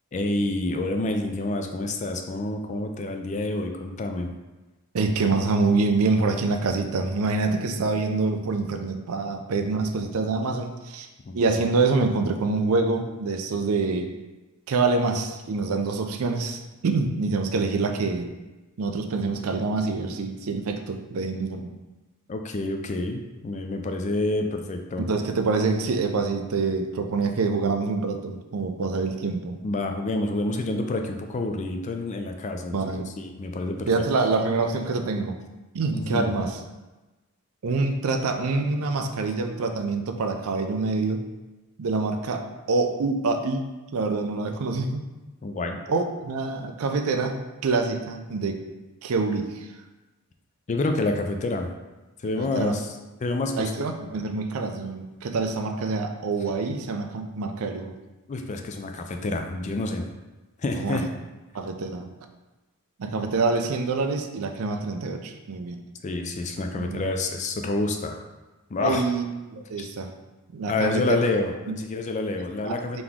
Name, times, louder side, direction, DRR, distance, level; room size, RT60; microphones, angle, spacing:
voice 1, 0.1-4.3 11.2-11.3 22.3-25.1 29.6-32.8 33.2-33.9 35.9-36.3 45.4-45.8 50.7-51.7 52.2-53.7 58.3-60.1 60.6-61.0 66.0-68.2 68.7-69.0 69.8-69.9 70.7-73.0, left 2 dB, 35° left, 4 dB, 0.4 m, -28 dB
voice 2, 4.9-11.1 11.3-14.1 14.7-18.3 18.8-21.7 25.0-29.5 32.7-33.1 33.9-35.4 35.7-36.6 37.6-41.2 41.8-43.7 43.9-45.0 45.9-48.6 49.0-49.7 52.4-52.8 53.6-57.9 60.8-61.1 61.5-62.1 63.0-65.8 66.8-67.1 68.8-70.1 70.5-71.0 71.7-71.8 72.6-73.0, right 3 dB, 75° right, 5 dB, 0.5 m, -26 dB
3.9 x 2.9 x 3.5 m, 1.1 s
head